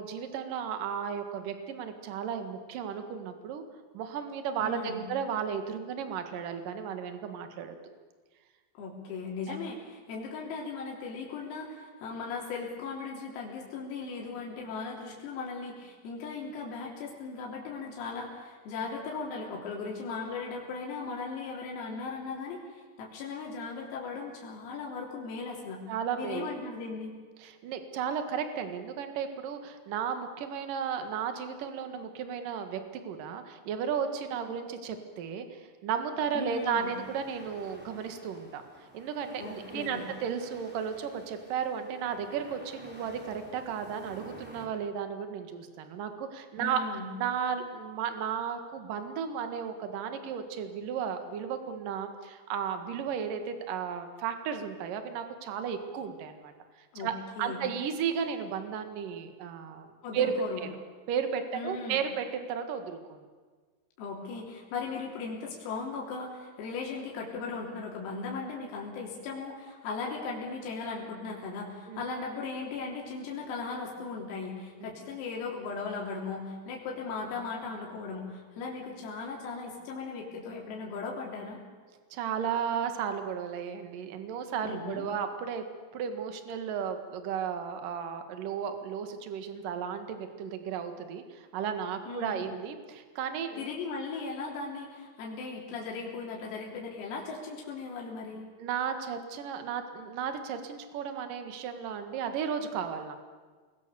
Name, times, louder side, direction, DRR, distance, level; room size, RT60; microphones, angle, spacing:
voice 1, 0.0-3.6 3.9-7.8 9.5-9.6 25.9-26.5 27.4-38.6 38.9-46.8 47.2-56.5 57.0-57.1 57.4-60.3 60.6-60.8 61.1-63.2 71.9-72.1 74.8-75.0 82.1-85.6 85.9-93.6 98.6-103.2, right 7 dB, 60° right, 7 dB, 2.6 m, -34 dB
voice 2, 4.6-5.1 8.8-25.8 26.1-27.2 36.3-36.9 39.4-40.1 46.6-47.1 56.9-57.6 60.0-60.6 61.5-62.0 64.0-81.6 84.6-85.1 92.1-92.4 93.6-98.5, left 4 dB, 85° left, -2 dB, 6.2 m, -38 dB
sound 1, 36.6-44.7, equal, ahead, 2.8 m, -52 dB
27.0 x 21.5 x 7.0 m, 1.5 s
omnidirectional pair, 5.9 m